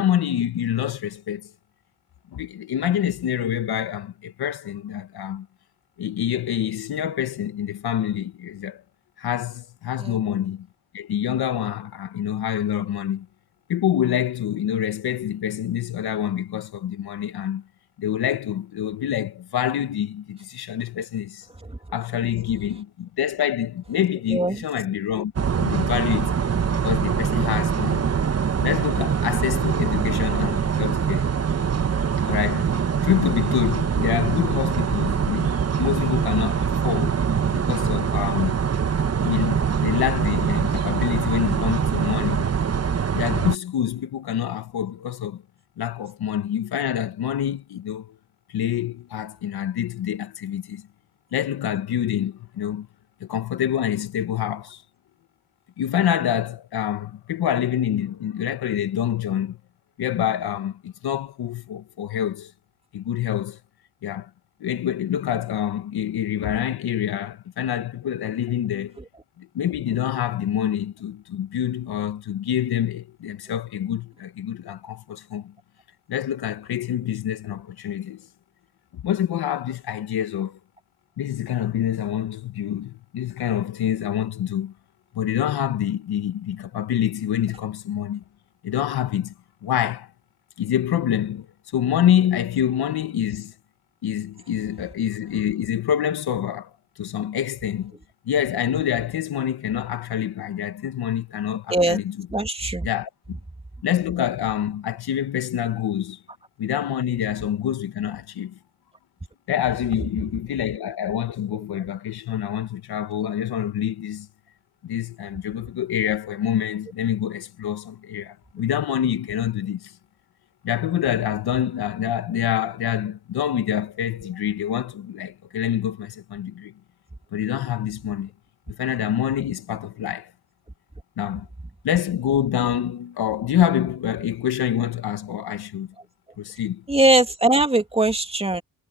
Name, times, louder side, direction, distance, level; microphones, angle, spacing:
voice 1, 0.0-1.5 2.3-5.5 6.0-8.8 9.2-10.7 10.9-13.3 13.7-17.6 18.0-21.5 21.9-26.4 26.7-28.1 28.6-31.3 32.2-32.7 33.0-37.2 37.5-38.5 39.2-42.5 43.1-45.4 45.8-48.2 48.5-50.8 51.3-52.9 53.2-54.8 55.8-59.6 60.0-62.5 62.9-63.6 64.0-64.3 64.6-69.0 69.4-75.5 76.1-78.2 78.9-80.6 81.2-84.7 85.1-88.2 88.6-89.3 89.6-90.1 90.6-91.5 91.7-93.5 94.0-96.7 97.0-98.0 98.3-102.3 102.8-103.4 103.8-106.2 106.6-108.6 109.5-114.3 114.8-119.9 120.6-126.7 127.3-128.3 128.7-130.3 131.2-131.5 131.8-135.9 136.4-136.8, left 10 dB, 80° left, 1.9 m, -26 dB
voice 2, 24.3-24.6 101.7-102.0 102.3-102.9 136.9-138.6, right 1 dB, 15° right, 2.7 m, -20 dB
sound 1, 25.4-43.6, right 7 dB, 40° right, 1.2 m, -23 dB
cardioid pair, 75°, 37 cm